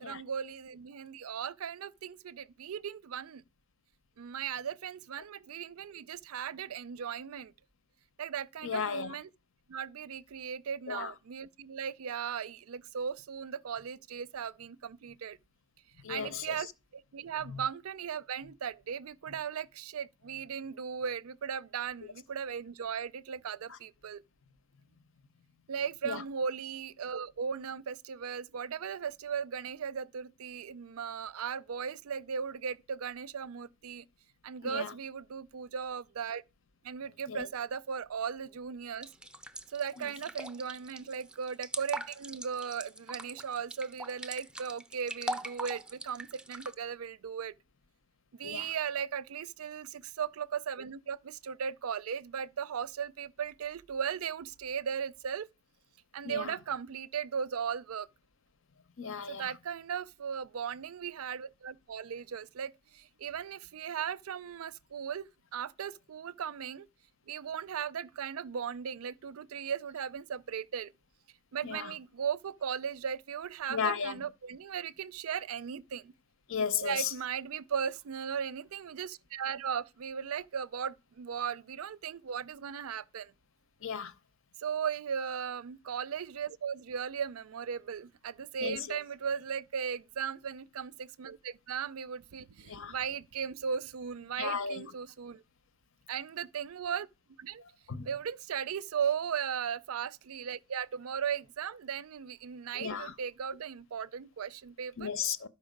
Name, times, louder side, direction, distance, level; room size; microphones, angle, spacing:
voice 1, 0.0-3.4 4.2-7.5 8.2-9.3 9.7-15.4 16.1-24.2 25.7-34.1 34.4-36.4 36.8-39.1 39.7-47.5 48.4-55.5 56.1-58.1 59.3-66.9 67.3-70.9 71.5-76.1 76.8-83.3 84.6-95.4 96.1-97.1 97.4-97.6 98.0-105.1, right 7 dB, 80° right, 0.4 m, -37 dB
voice 2, 8.6-9.1 10.9-11.1 16.0-16.5 17.5-17.6 23.7-23.8 26.0-26.2 34.6-34.9 37.3-37.5 48.4-48.7 56.2-56.5 59.0-59.5 71.6-71.9 73.7-74.1 76.5-77.1 83.8-84.1 88.6-89.0 92.7-92.9 94.4-94.9 97.9-98.1 102.7-103.1 105.0-105.5, left 6 dB, 65° left, 0.8 m, -35 dB
sound 1, 39.0-46.7, right 1 dB, 5° right, 0.5 m, -41 dB
12.5 x 5.4 x 5.2 m
head